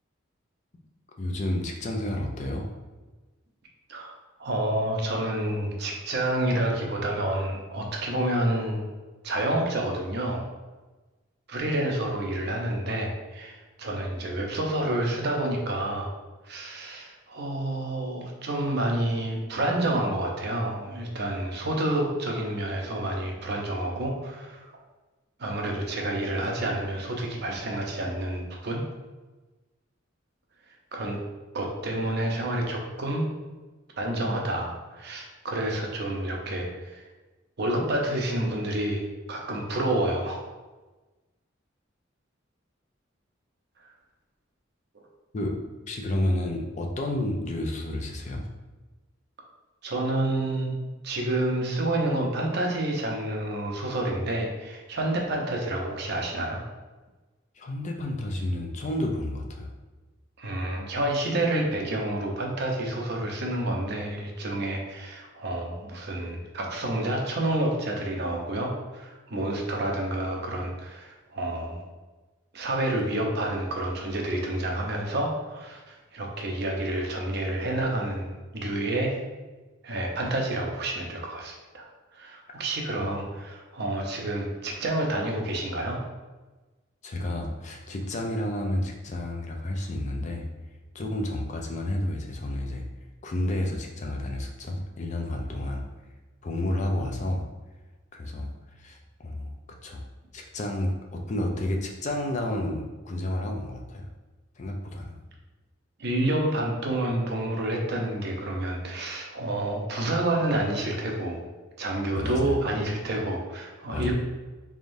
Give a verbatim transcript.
그 요즘 직장 생활 어때요? 어, 저는 직장이라기보다는 어떻게 보면 자영업자거든요. 프리랜서로 일을 하는데, 저는 이제 웹소설을 쓰다 보니까, 어, 좀 많이 불안정한 것 같아요. 일단 소득적인 면에서 많이 불안정하고, 아무래도 제가 일을 하지 않으면 소득이 발생하지 않는 부분? 그런 것 때문에 생활이 조금 안정하다. 그래서 좀 이렇게 월급 받으시는 분들이 가끔 부러워요. 그 혹시 그러면은 어떤 류의 소설을 쓰세요? 저는 지금 쓰고 있는 건 판타지 장르 소설인데, 현대 판타지라고 혹시 아시나요? 현대 판타지는 처음 들어보는 것 같아요. 음, 현 시대를 배경으로 판타지 소설을 쓰는 건데, 일종의, 어, 무슨 각성자, 초능력자들이 나오고요. 몬스터라든가 그런, 어, 사회를 위협하는 그런 존재들이 등장하면서, 이렇게 이야기를 전개를 해나가는 류의 예, 판타지라고 보시면 될 것 같습니다. 혹시 그럼 어, 지금 직장을 다니고 계신가요? 제가 직장이라고 하면 직장이라고 할 수 있는데 조금 전까지만 해도 이제 저는 이제 군대에서 직장을 다녔었죠. 일 년 반 동안 복무를 하고 와서 그래서 어 그쵸. 직장 어 근데 되게 직장다운 군 생활을 하고 온 것 같아요. 생각보다는. 일 년 반 동안 복무를 했다는 게 그러면 어, 부사관은 아니실 테고 네, 장교도 맞아요. 아니실 테고 어, 일, 맞아요.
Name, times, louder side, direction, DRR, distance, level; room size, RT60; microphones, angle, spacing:
voice 1, 1.2-2.7 45.3-45.6 45.9-48.5 57.6-59.7 87.0-90.5 90.9-92.9 93.2-95.8 96.4-97.5 98.1-98.5 98.8-99.5 99.8-100.0 100.3-104.1 104.6-105.2 112.1-112.5 113.9-114.1, left 1 dB, 35° left, 2 dB, 0.4 m, -30 dB
voice 2, 4.4-8.9 9.2-10.4 11.5-16.1 16.5-24.7 25.4-28.8 30.9-31.2 31.5-33.3 34.0-37.0 37.6-40.4 49.8-50.8 51.0-56.6 60.4-71.8 72.5-79.2 79.8-81.8 82.1-86.0 106.0-111.4 111.8-114.1, right 1 dB, 55° right, 0 dB, 0.7 m, -29 dB
3.5 x 3.5 x 2.6 m, 1.2 s
head